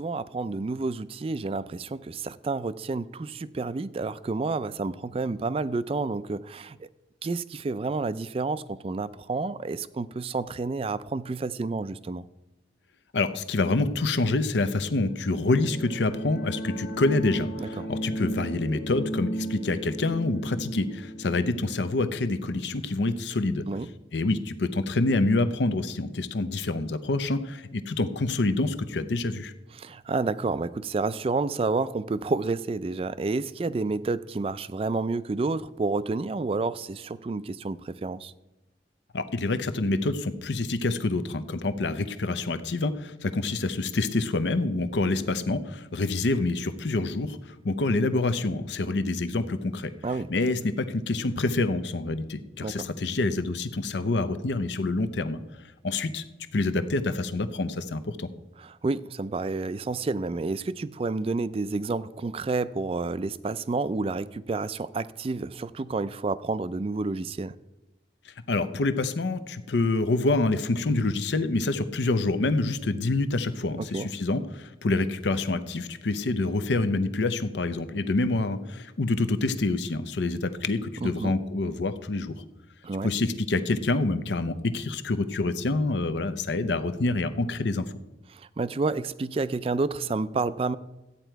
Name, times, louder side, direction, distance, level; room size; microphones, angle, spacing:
voice 1, 0.0-6.9 7.2-12.3 17.6-17.9 23.7-23.9 29.8-38.3 50.0-50.3 52.6-52.9 58.6-67.5 73.8-74.1 81.0-81.3 82.8-83.1 88.3-90.8, right 3 dB, 30° right, 0.3 m, -30 dB
voice 2, 13.1-23.6 24.1-29.5 39.1-49.9 50.3-55.4 55.8-56.2 56.5-58.3 68.5-82.3 83.0-87.9, left 2 dB, 85° left, 0.7 m, -27 dB
sound 1, 15.0-23.6, right 1 dB, 65° left, 1.1 m, -36 dB
13.0 x 8.9 x 4.6 m
head